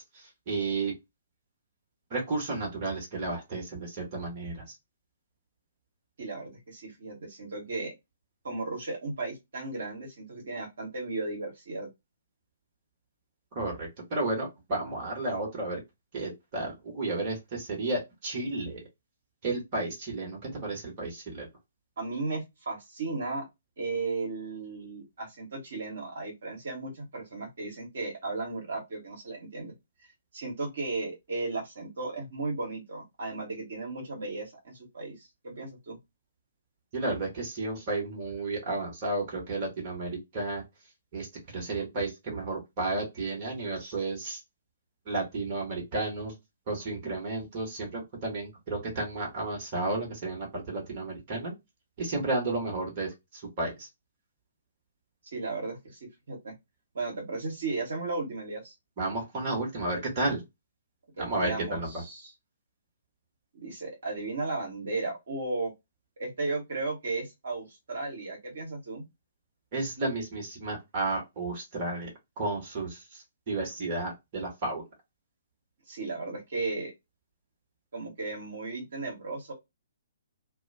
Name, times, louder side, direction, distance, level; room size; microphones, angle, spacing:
voice 1, 0.1-0.9 2.1-4.7 13.5-15.8 16.1-18.8 19.4-21.5 36.9-40.6 41.1-41.3 41.5-44.4 45.1-46.3 46.7-51.5 52.0-53.9 59.0-60.4 61.2-61.9 69.7-72.1 72.4-74.8, right 2 dB, 35° right, 1.2 m, -32 dB
voice 2, 6.2-7.9 8.4-11.9 22.0-23.4 23.8-29.7 30.3-36.0 55.3-56.5 56.9-58.7 61.2-62.3 63.5-65.7 66.2-69.0 75.9-76.9 77.9-79.5, right 3 dB, 55° right, 1.1 m, -35 dB
2.3 x 2.1 x 2.6 m
figure-of-eight pair, 125°, 0 cm